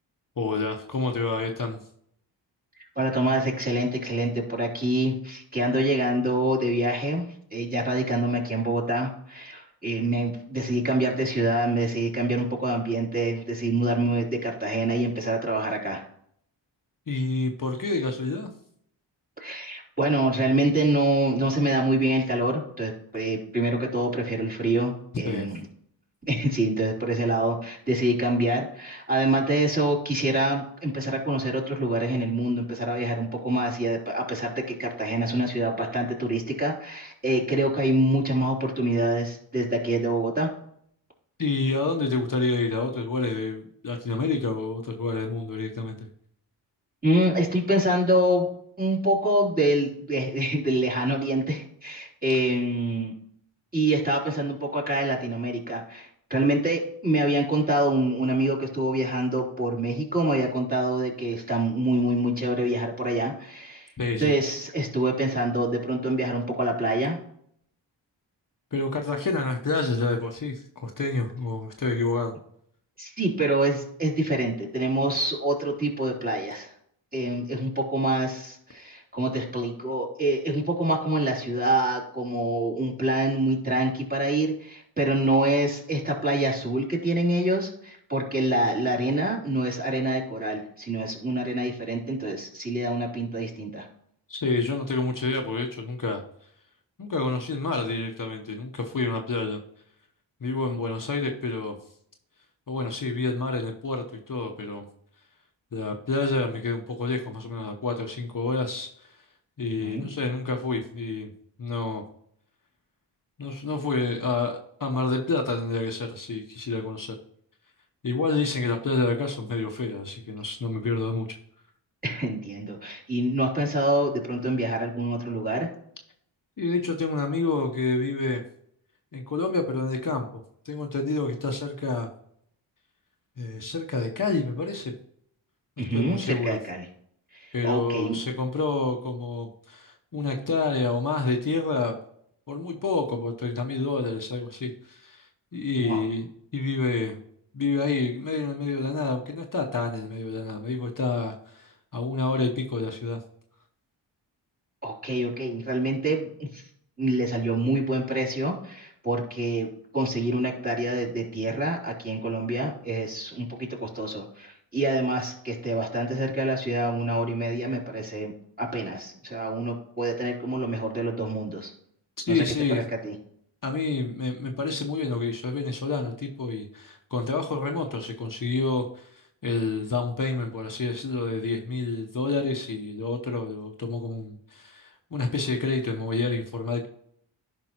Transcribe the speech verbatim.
Hola, ¿cómo te va, Ethan? Hola Tomás, excelente, excelente por aquí, que ando llegando de viaje, eh, ya radicándome aquí en Bogotá. Eh, me decidí cambiar de ciudad, me decidí cambiar un poco de ambiente, decidí mudarme de Cartagena y empezar a trabajar acá. ¿Y por qué de casualidad? Bueno, realmente no, no se me da muy bien el calor, entonces eh, primero que todo prefiero el frío. em, Sí. Sí, entonces por ese lado decidí cambiar. Además de eso, quisiera empezar a conocer otros lugares en el mundo, empezar a viajar un poco más y a, a pesar de que Cartagena es una ciudad bastante turística, eh, creo que hay muchas más oportunidades desde aquí de Bogotá. ¿Y a dónde te gustaría ir? ¿A otros lugares de Latinoamérica o a otros lugares del mundo directamente? Mm, estoy pensando un poco del, de- del lejano oriente, em, y estaba pensando un poco acá en Latinoamérica. Realmente me habían contado un, un amigo que estuvo viajando por México, me había contado de que está muy, muy, muy chévere viajar por allá. Sí, sí. Entonces estuve pensando de pronto en viajar un poco a la playa. Pero Cartagena no es playa ya de por sí, costeño, o estoy equivocado. Sí, pero es, es diferente. Tenemos otro tipo de playas. Eh, es un poco más, ¿cómo te explico? Eh, es un poco más como en la ciudad, como un plan muy tranqui para ir, pero no es esta playa azul que tienen ellos, porque la, la arena no es arena de coral, sino es una arena diferente, entonces sí le da una pinta distinta. Sí, yo no tengo mucha idea, porque de hecho nunca, nunca conocí el mar directamente, nunca fui a una playa. Vivo en Buenos Aires, pero, bueno, sí, vi el mar en el puerto y todo, pero la playa me queda un poco lejos, más o menos a cuatro o cinco horas. Y no Ujú. sé, nunca fui. Y no, no, no fui a, a Mar del Plata, tendría que ser, si quisiera conocer. Igual dicen que las playas de acá son medio feas, así que no, no me pierdo de mucho. Entiendo. ¿Y no has pensado de pronto en viajar a algún otro lugar? Y de hecho tengo un amigo que vive en Colombia, pero en el campo. Tengo entendido que está cerca, eh, cerca de Cali, me parece. No estoy muy Ujú, cerca de seguro. Cali. Ok. Pero se compró como una hectárea o más de tierra por muy poco, por treinta mil dólares, algo así. y, Wow. y vive, vive ahí, medio en el medio de la nada, aunque no está tan en el medio de la nada, me dijo que está a una hora y pico de la ciudad. Ok, ok, realmente uf, le salió muy buen precio porque conseguir una hectárea de, de tierra aquí en Colombia es un poquito costoso. Y además que esté bastante cerca de la ciudad, una hora y media, me parece apenas. O sea, uno puede tener como lo mejor de los dos mundos. No Sí, sé qué te parezca a sí, ti. a mí me, me parece muy bien lo que hizo, es venezolano el tipo y con trabajo remoto se consiguió el down payment, por así decirlo, de diez mil dólares y lo otro lo tomó como un- una especie de crédito inmobiliario informal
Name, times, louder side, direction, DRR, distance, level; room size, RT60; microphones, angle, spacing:
voice 1, 0.4-1.8 17.1-18.5 25.2-25.5 41.4-46.1 64.0-64.3 68.7-72.4 94.3-96.2 97.0-99.6 100.4-101.8 102.7-104.9 105.7-109.2 109.6-111.3 111.6-112.0 113.4-117.2 118.0-121.4 126.6-128.4 129.1-132.1 133.4-134.9 135.8-136.6 137.5-141.9 142.5-147.2 147.5-153.2 172.3-172.8 173.6-186.9, left 3 dB, 40° left, 3 dB, 0.9 m, -28 dB
voice 2, 3.0-7.3 7.5-16.0 19.4-25.6 26.3-40.5 47.0-48.5 48.8-53.1 53.7-63.9 64.2-67.2 73.0-76.7 77.1-93.9 109.8-110.1 122.0-125.7 135.8-136.9 137.3-138.2 145.8-146.0 154.8-156.6 157.0-159.7 159.9-171.7 172.3-172.4 173.0-173.1, right 1 dB, 20° right, -3 dB, 3.0 m, -26 dB
11.0 x 5.3 x 2.9 m, 0.67 s
cardioid pair, 40°, 48 cm